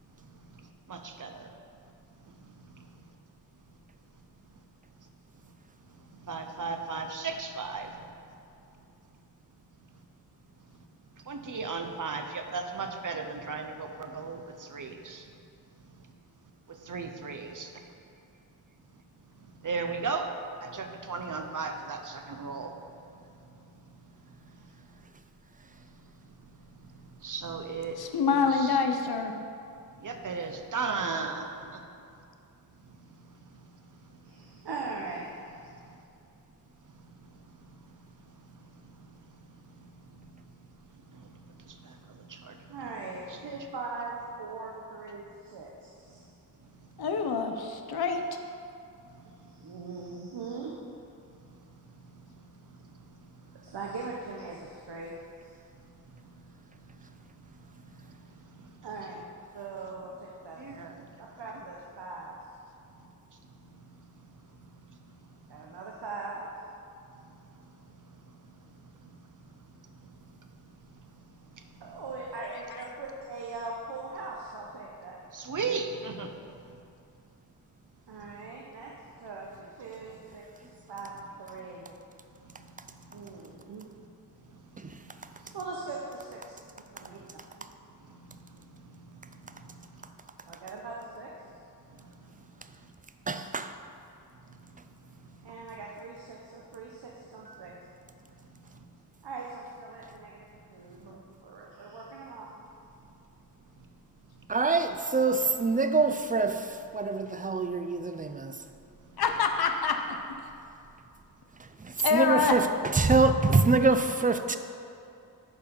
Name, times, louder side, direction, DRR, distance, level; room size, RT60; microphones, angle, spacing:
voice 1, 0.3-1.5 2.2-3.1 5.0-5.1 5.9-8.1 11.2-15.3 15.8-16.1 16.7-17.8 19.4-20.3 20.6-22.8 23.5-24.9 26.4-28.8 30.0-31.8 32.8-34.6 35.6-35.8 36.9-40.5 40.8-42.7 43.3-43.5 46.6-47.0 49.1-49.8 51.9-52.5 52.8-53.6 56.1-58.9 60.5-61.2 61.5-61.6 63.3-65.7 67.2-70.5 70.9-72.0 75.3-76.4 76.7-76.8 78.2-78.4 82.4-83.5 84.5-85.6 87.1-87.3 88.0-90.1 91.9-92.5 94.5-95.5 98.7-98.8 101.0-101.1 103.8-103.9 104.4-104.5 109.1-109.2, right 4 dB, 50° right, 5 dB, 0.7 m, -40 dB
voice 2, 28.0-29.3 47.0-48.2 109.2-110.0 112.0-112.6, left 5 dB, 65° left, 5 dB, 0.7 m, -26 dB
voice 3, 34.2-35.6 42.7-45.9 49.5-50.7 53.6-55.1 55.4-55.5 58.8-59.2 59.5-60.6 61.2-62.4 65.5-66.5 71.8-75.2 78.1-78.9 79.2-80.4 80.9-81.1 81.4-81.9 83.1-83.9 85.5-86.5 86.9-87.2 87.6-87.7 90.5-91.3 95.4-97.7 99.2-100.4 100.7-102.6, right 3 dB, 85° right, -2 dB, 0.9 m, -40 dB
voice 4, 93.3-93.7 97.5-97.6 104.5-108.6 111.8-114.6, right 3 dB, 20° right, 9 dB, 0.4 m, -25 dB
10.5 x 4.6 x 5.3 m, 2.6 s
wide cardioid pair, 110°, 40 cm